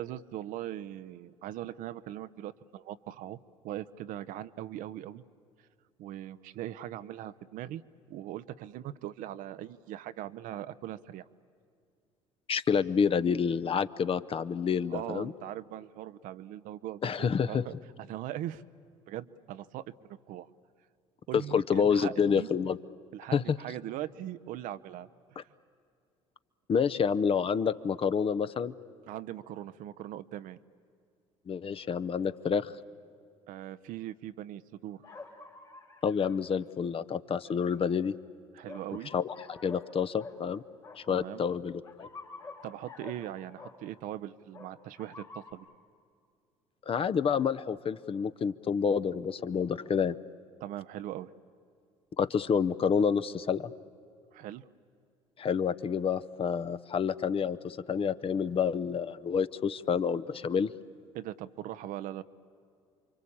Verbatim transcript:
يا زوز والله، عايز اقول لك ان انا بكلمك دلوقتي من المطبخ اهو، واقف كده جعان قوي قوي قوي، ومش لاقي حاجه اعملها في دماغي، وقلت اكلمك تقول لي على اي حاجه اعملها اكلها سريعه. مشكلة كبيرة دي العك بقى بتاع بالليل ده، اه فاهم؟ انت عارف بقى الحوار بتاع بالليل ده وجوع بالليل، فانا واقف بجد، انا ساقط من الجوع. قول تدخل لي تبوظ الدنيا في الحقني، المطبخ. الحقني بحاجه دلوقتي، قول لي اعملها. ماشي يا عم، لو عندك مكرونة مثلا. عندي مكرونه، في مكرونه قدامي اهي. ماشي يا عم، عندك فراخ؟ آه في في بني صدور. طب يا عم زي الفل، هتقطع صدور البانيه دي حلو قوي. وتشوحها كده في طاسة، فاهم؟ شوية تمام. توابل وبتاع. طب احط ايه يعني، احط ايه توابل في مع تشويحه الطاسه دي؟ عادي بقى، ملح وفلفل، ممكن توم باودر وبصل باودر كده يعني. تمام، حلو قوي. وهتسلق المكرونة نص سلقة. حلو. حلو. هتيجي بقى في في حلة تانية أو طاسة تانية، هتعمل بقى ال- الوايت صوص، فاهم؟ أو البشاميل. ايه ده؟ طب بالراحه بقى، لا لا.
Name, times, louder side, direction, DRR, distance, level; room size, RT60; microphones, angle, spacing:
voice 1, 0.0-3.4 3.6-5.2 6.0-7.8 8.1-11.2 14.9-18.6 19.1-20.5 21.3-22.5 23.1-25.1 25.4-25.5 29.1-30.6 33.5-35.0 38.5-39.1 41.1-41.4 42.6-45.7 50.6-51.3 54.3-54.7 61.1-62.2, right 12 dB, 60° right, 14 dB, 0.7 m, -40 dB
voice 2, 12.5-15.3 17.0-17.6 21.3-22.8 23.3-23.6 26.7-28.7 31.5-32.7 36.0-38.1 39.1-40.6 41.0-42.1 46.9-50.2 52.2-53.7 55.4-60.7, left 6 dB, 35° left, 14 dB, 0.8 m, -28 dB
sound 1, 35.0-36.3 37.5-38.0 38.7-39.9 40.2-40.4 40.8-41.0 41.8-43.8 44.5-45.5, left 3 dB, 85° left, 4.2 m, -48 dB
28.5 x 24.5 x 8.6 m, 2.3 s
hypercardioid pair, 60°, 15 cm